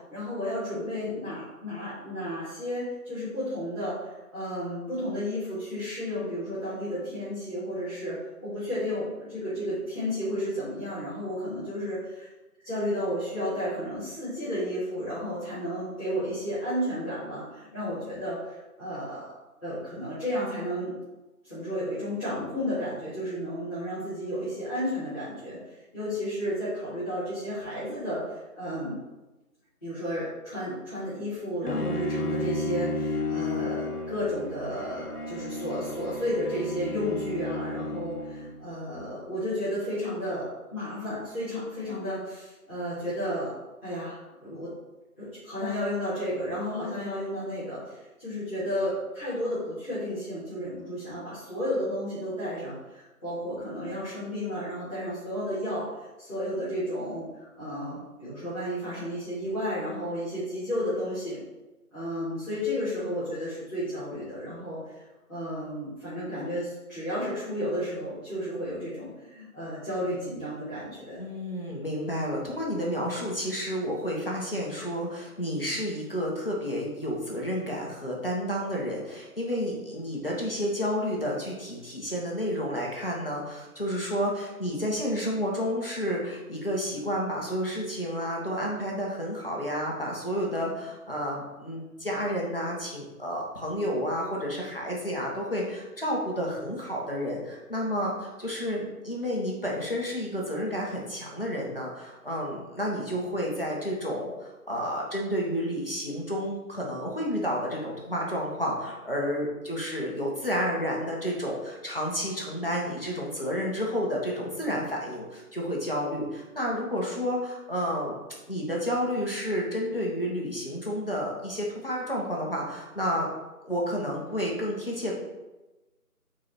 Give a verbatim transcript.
然后我要准备哪哪哪些就是不同的嗯不同的衣服去适应，比如说当地的天气，或者是我不确定这个这个天气会是怎么样，然后我可能就是焦虑到我需要带可能四季的衣服，然后才能给我一些安全感吧，让我觉得呃呃可能这样才能怎么说有一种掌控的感觉，就是能能让自己有一些安全的感觉，尤其是在考虑到这些孩子的嗯。比如说穿穿的衣服，然后日常的这些呃各种的，就是琐琐碎的这些用具啊，然后呃我就觉得非常的麻烦，非常非常的呃觉得哎呀我好像要用到这个，然后好像要用到那个，就是觉得太多的不确定性，就忍不住想要把所有的东西都带上，包括可能要生病了，然后带上所有的药，所有的这种呃。比如说，万一发生一些意外，然后一些急救的东西，嗯，所以这个时候我觉得是最焦虑的。然后，嗯，反正感觉只要是出游的时候，就是会有这种呃焦虑紧张的感觉。嗯，明白了。通过你的描述，其实我会发现说，你是一个特别有责任感和担当的人，因为你你的这些焦虑的具体体现的内容来看呢，就是说你在现实生活中是一个习惯把所有事情啊都安排得很好呀，把所有的呃嗯家人呐、亲呃朋友啊或者是孩子呀都会照顾得很好的人。那么就是因为你本身是一个责任感很强的人呢，嗯，那你就会在这种呃针对于旅行中可能会遇到的这种突发状况，而就是有自然而然的这种长期承担你这种责任之后的这种自然反应，就会焦虑。那如果说呃你的焦虑是针对于旅行中的一些突发状况的话，那我可能会更贴切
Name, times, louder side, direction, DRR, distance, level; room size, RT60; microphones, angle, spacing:
voice 1, 0.0-12.3 12.6-19.3 19.6-20.9 21.4-29.0 29.8-43.5 43.8-44.7 45.2-61.4 61.9-71.2, equal, 10° left, -23 dB, 2.1 m, -32 dB
voice 2, 31.6-32.0 71.2-118.2 118.5-123.3 123.6-125.1, equal, 35° left, -3 dB, 1.3 m, -30 dB
Bowed string instrument, 31.7-38.7, left 2 dB, 80° left, 1.2 m, -33 dB
6.0 x 4.7 x 4.3 m, 1.1 s
figure-of-eight pair, 170°, 46 cm